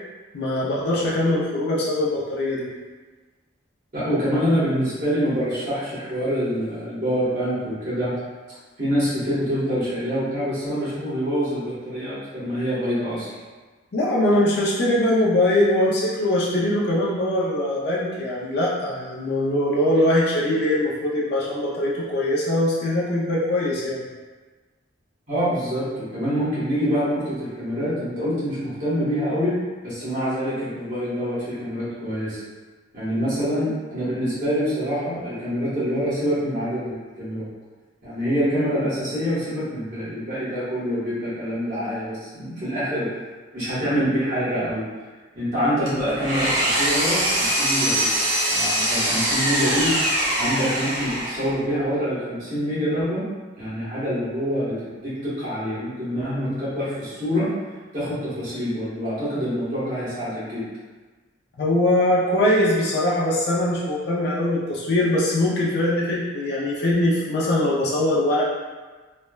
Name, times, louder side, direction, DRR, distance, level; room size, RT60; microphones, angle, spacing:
voice 1, 0.3-2.7 13.9-24.1 61.6-68.4, left 1 dB, 55° left, -5 dB, 0.4 m, -22 dB
voice 2, 3.9-8.1 8.8-13.3 25.3-29.5 29.8-32.4 32.9-37.5 38.0-43.1 43.5-44.8 45.3-49.9 50.4-53.2 53.6-57.5 57.9-60.6, equal, 45° right, -11 dB, 1.1 m, -26 dB
Engine, 45.9-51.6, right 1 dB, 80° right, 1.0 m, -23 dB
3.1 x 2.1 x 2.2 m, 1.3 s
head